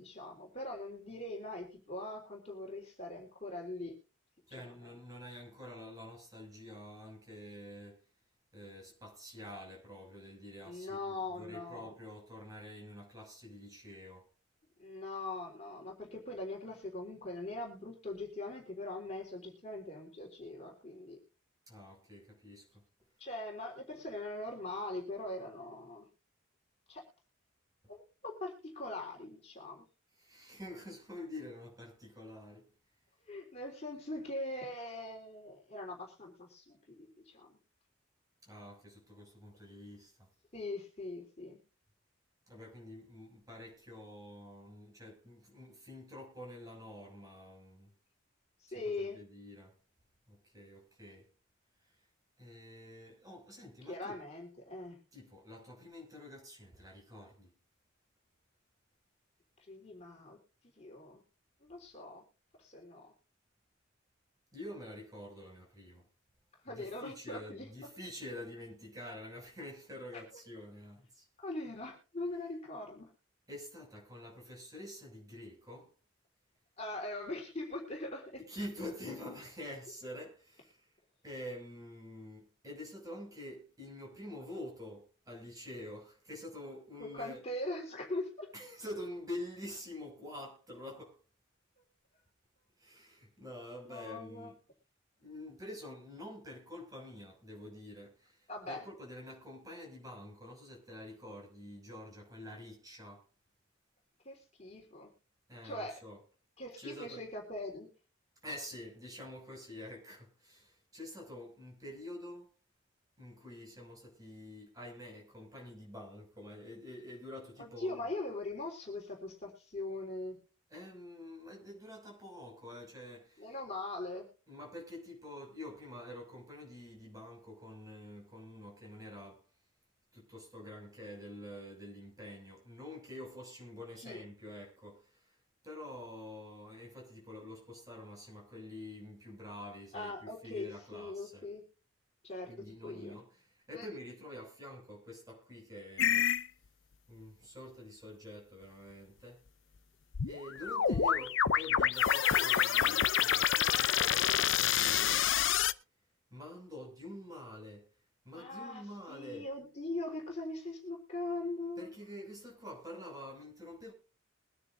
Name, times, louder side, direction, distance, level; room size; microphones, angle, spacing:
voice 1, 0.0-3.9 4.6-4.7 10.6-11.9 14.8-21.2 23.2-26.1 26.9-27.0 27.9-29.8 33.3-37.6 40.5-41.6 48.6-49.2 53.9-55.0 59.7-60.4 60.8-61.2 61.6-62.2 62.6-63.1 66.6-67.7 70.1-70.2 71.4-73.1 76.8-78.4 87.0-88.5 93.8-94.5 98.5-98.8 104.2-105.1 105.6-106.0 106.6-107.9 117.6-120.3 123.4-124.3 134.0-134.2 139.9-141.6 142.2-142.5 142.8-143.2 143.7-143.9 150.9-151.1 158.3-158.8 159.1-161.9, left 2 dB, 30° left, 3.4 m, -41 dB
voice 2, 4.5-8.0 8.5-14.3 21.7-22.8 27.8-27.9 30.2-32.7 38.4-40.3 42.5-47.9 48.7-49.8 50.3-51.3 51.9-52.0 52.4-54.2 55.1-57.5 64.5-66.1 66.7-71.3 73.5-75.9 78.4-80.9 81.2-87.4 88.5-91.2 92.8-94.6 95.2-103.2 105.5-106.2 106.8-107.3 108.4-112.5 113.2-118.1 120.7-123.6 124.5-129.4 130.1-135.4 135.6-141.5 142.5-146.3 147.1-149.4 150.2-155.4 156.3-157.9 158.2-159.5 161.8-163.9, left 1 dB, 20° right, 6.0 m, -47 dB
sound 1, 146.0-146.4 150.1-155.7, left 9 dB, 65° left, 0.5 m, -28 dB
23.0 x 9.8 x 2.6 m
head